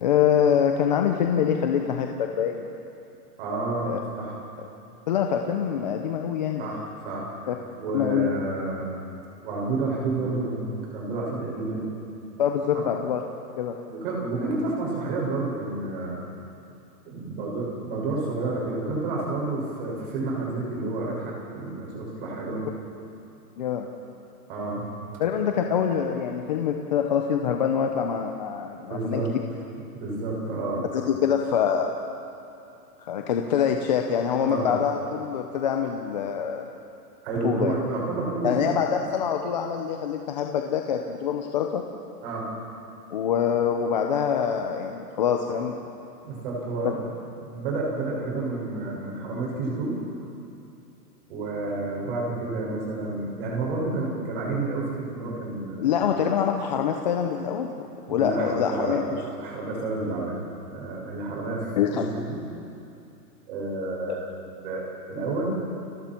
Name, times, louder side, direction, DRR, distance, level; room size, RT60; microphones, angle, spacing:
voice 1, 0.0-2.7 3.9-4.0 5.1-6.6 7.5-7.6 7.9-8.3 12.4-13.2 13.6-13.7 23.6-23.9 25.2-29.4 30.9-31.9 33.0-36.7 37.4-37.8 38.4-41.8 43.1-45.8 46.8-46.9 55.8-59.2 61.8-62.1 64.1-64.2, left 8 dB, 25° left, 3 dB, 0.8 m, -25 dB
voice 2, 3.4-4.3 6.6-7.5 7.8-8.9 9.4-11.9 12.7-12.8 13.9-16.2 17.1-22.7 24.5-24.8 28.9-29.4 29.9-30.8 34.4-34.8 37.2-39.0 42.2-42.5 46.2-47.0 47.4-50.0 51.3-55.9 58.1-60.4 60.7-62.4 63.5-65.6, right 3 dB, 35° right, -3 dB, 6.1 m, -30 dB
30.0 x 23.0 x 4.5 m, 2.7 s
hypercardioid pair, 170°, 49 cm